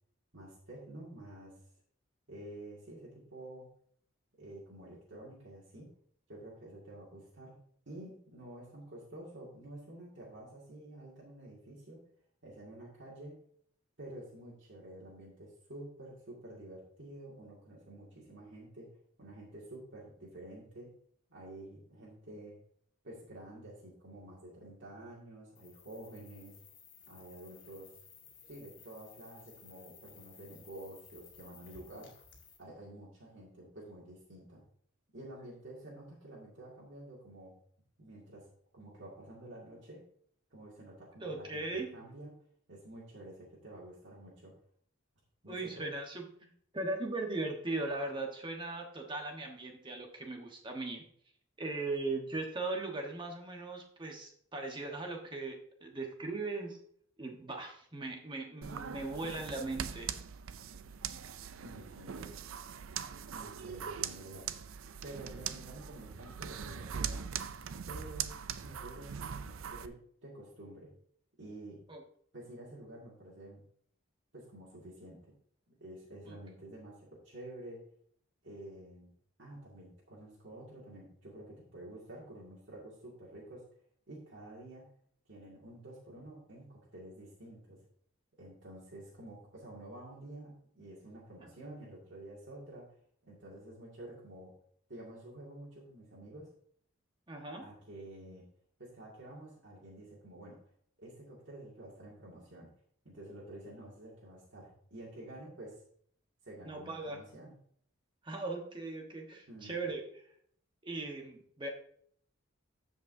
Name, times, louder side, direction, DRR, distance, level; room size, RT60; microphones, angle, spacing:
voice 1, 0.3-1.6 2.3-3.7 4.4-5.9 6.3-7.5 7.9-12.0 12.4-13.4 14.0-18.9 19.2-20.9 21.3-22.6 23.0-26.6 27.1-28.0 28.5-32.1 32.6-34.6 35.1-37.5 38.0-38.5 38.7-40.0 40.5-42.3 42.7-44.5 45.4-45.9 46.4-46.5 61.6-62.4 63.3-64.5 65.0-67.3 67.9-70.9 71.4-71.8 72.3-73.6 74.3-75.4 75.7-77.8 78.4-79.1 79.4-83.6 84.1-84.9 85.3-87.8 88.4-93.0 93.3-94.5 94.9-96.5 97.6-98.5 98.8-100.6 101.0-102.7 103.0-105.8 106.4-107.6 109.5-109.8, right 1 dB, 60° right, -6 dB, 2.2 m, -49 dB
sound 1, 25.5-32.6, left 6 dB, 60° left, 2.6 m, -57 dB
voice 2, 41.2-41.9 45.5-46.3 46.7-51.0 51.6-56.8 57.2-60.1 71.9-72.0 76.2-76.4 97.3-97.7 106.6-107.2 108.2-110.2 110.8-111.7, right 2 dB, 20° right, 2 dB, 1.2 m, -38 dB
sound 2, 58.6-69.9, right 8 dB, 75° right, 0.5 m, -41 dB
14.0 x 5.2 x 2.7 m, 0.62 s
head